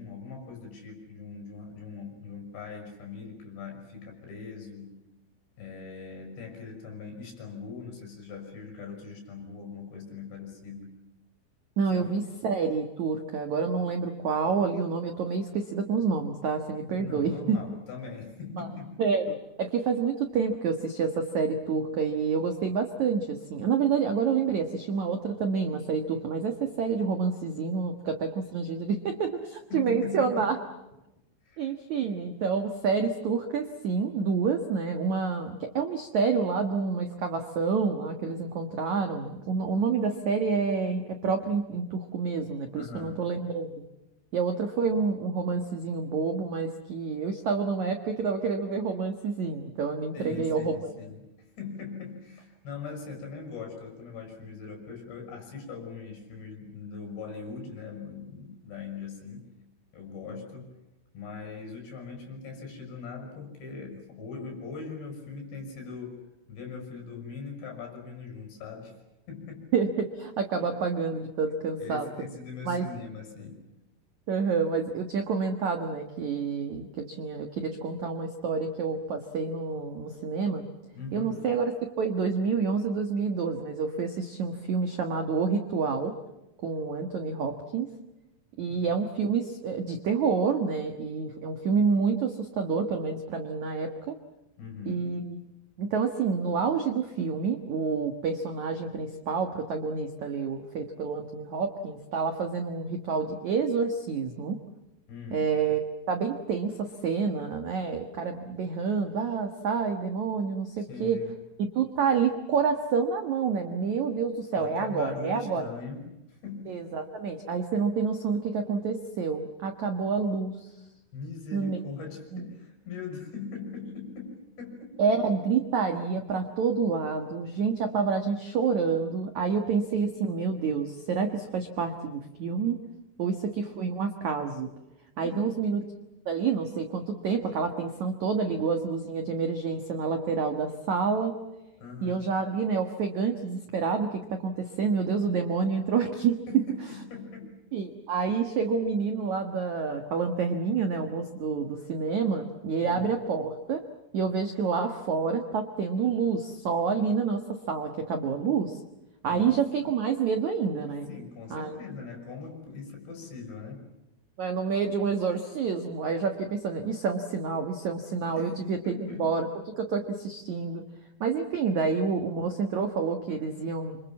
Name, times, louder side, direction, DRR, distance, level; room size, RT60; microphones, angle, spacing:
voice 1, 0.0-5.0 5.6-10.9 11.9-12.1 16.9-18.9 29.7-30.6 31.5-31.7 42.7-43.2 50.1-59.5 59.9-60.7 61.1-66.2 66.5-69.0 69.3-69.7 70.6-70.8 71.8-73.6 80.9-81.4 88.7-88.8 94.6-95.1 105.1-105.5 110.8-111.3 114.6-116.8 121.1-125.0 135.2-135.5 141.8-142.2 146.5-147.5 152.8-153.1 159.3-159.9 161.1-163.9 168.2-169.3, left 5 dB, 60° left, 3 dB, 8.4 m, -41 dB
voice 2, 11.8-17.6 18.5-18.7 19.0-30.6 31.6-43.7 44.3-50.9 69.7-72.1 72.7-72.9 74.3-80.6 81.1-86.1 86.6-87.9 88.6-94.2 94.9-95.2 95.8-104.6 105.3-105.8 106.1-111.2 111.8-115.7 116.7-120.7 121.5-121.8 122.3-122.4 125.0-132.8 133.2-134.7 135.2-135.8 136.3-141.3 142.0-146.4 147.7-153.8 154.1-158.8 159.2-161.1 161.5-161.7 164.4-168.9 169.2-170.9 171.2-174.0, right 5 dB, 65° right, 6 dB, 1.8 m, -28 dB
28.0 x 26.0 x 7.4 m, 0.95 s
omnidirectional pair, 5.6 m